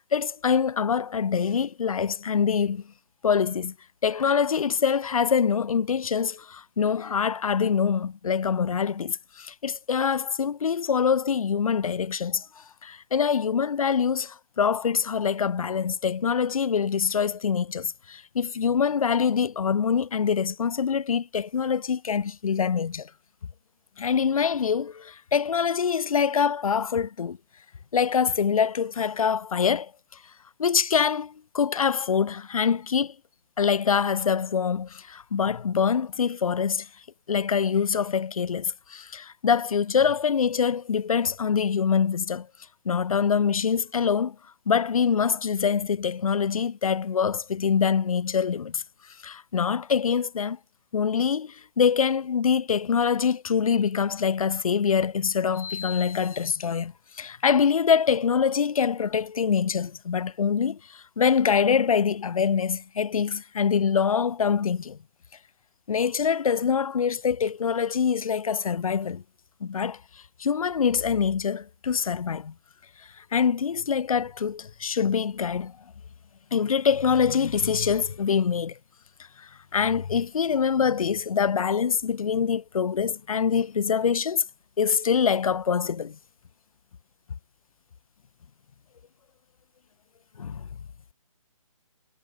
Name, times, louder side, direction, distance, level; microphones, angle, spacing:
voice 1, 0.1-2.8 3.2-3.7 4.0-23.1 24.0-27.4 27.9-29.9 30.6-33.1 33.6-36.9 37.3-42.5 42.9-44.4 44.7-48.8 49.2-50.6 50.9-65.0 65.9-69.2 69.6-70.0 70.4-72.5 73.2-75.8 76.5-78.8 79.4-84.4 84.8-86.2 90.4-90.7, left 6 dB, 75° left, 0.6 m, -24 dB
hypercardioid pair, 150°, 18 cm